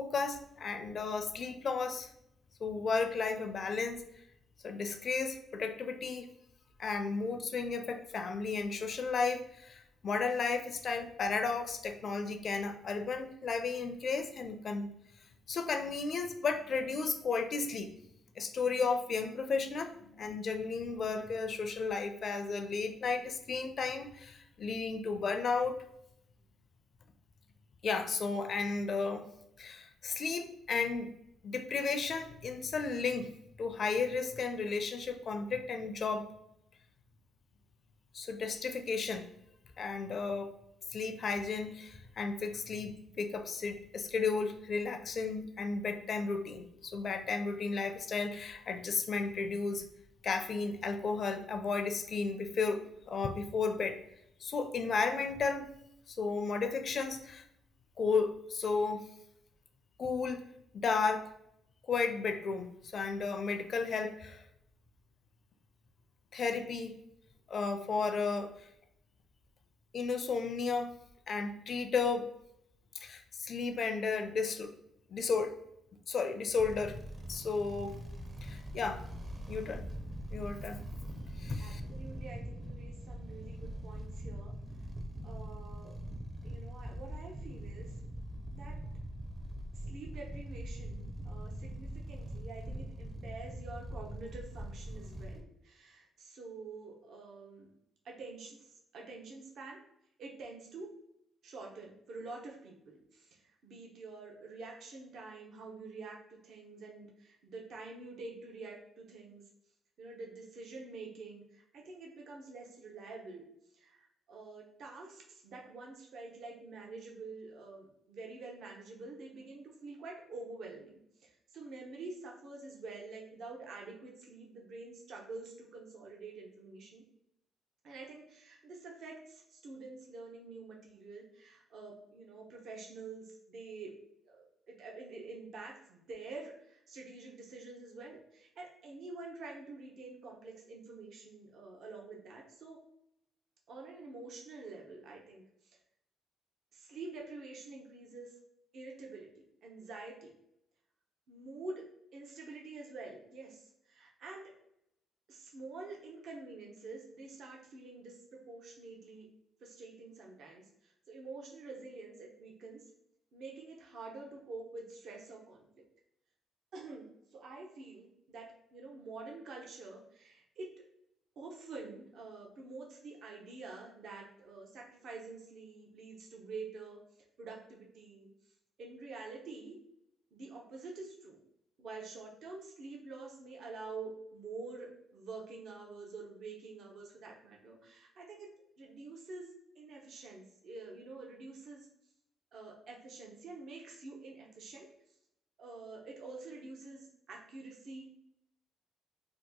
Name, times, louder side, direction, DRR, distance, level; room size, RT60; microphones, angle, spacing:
voice 1, 0.0-2.1 2.6-4.0 4.6-6.3 6.8-14.9 15.5-17.9 18.4-25.8 27.8-29.2 29.6-31.1 31.4-33.3 33.6-36.3 38.1-39.3 39.8-40.5 40.9-49.8 50.2-54.0 54.4-55.7 56.1-57.4 58.0-59.1 60.0-60.4 60.7-61.3 61.8-64.4 66.3-67.0 67.5-68.5 69.9-71.0 71.3-72.3 73.0-74.7 75.1-75.5 76.1-77.0 77.3-78.0 78.4-79.0 79.5-79.8 80.3-80.8 81.4-81.8, left 4 dB, 50° left, 7 dB, 0.4 m, -34 dB
Ride On A Harley, 76.6-95.4, equal, 25° right, 0.5 m, -42 dB
voice 2, 81.6-84.5 85.2-86.0 86.4-87.9 88.5-88.8 89.7-97.7 98.0-99.8 100.2-100.9 101.4-109.4 110.0-113.5 113.7-127.0 127.8-133.9 134.2-142.8 143.7-145.4 146.7-148.3 148.7-149.3 149.6-150.3 151.3-151.8 152.1-154.5 155.3-159.3 159.6-162.8 163.3-165.7 166.7-170.7 171.4-177.0 177.4-178.3 178.8-179.8 180.3-181.4 181.8-188.5 188.8-189.5 189.8-191.9 192.5-194.9 195.6-198.1, right 3 dB, 70° right, 0 dB, 0.7 m, -47 dB
2.9 x 2.2 x 3.6 m, 0.79 s
cardioid pair, 90°, 0 cm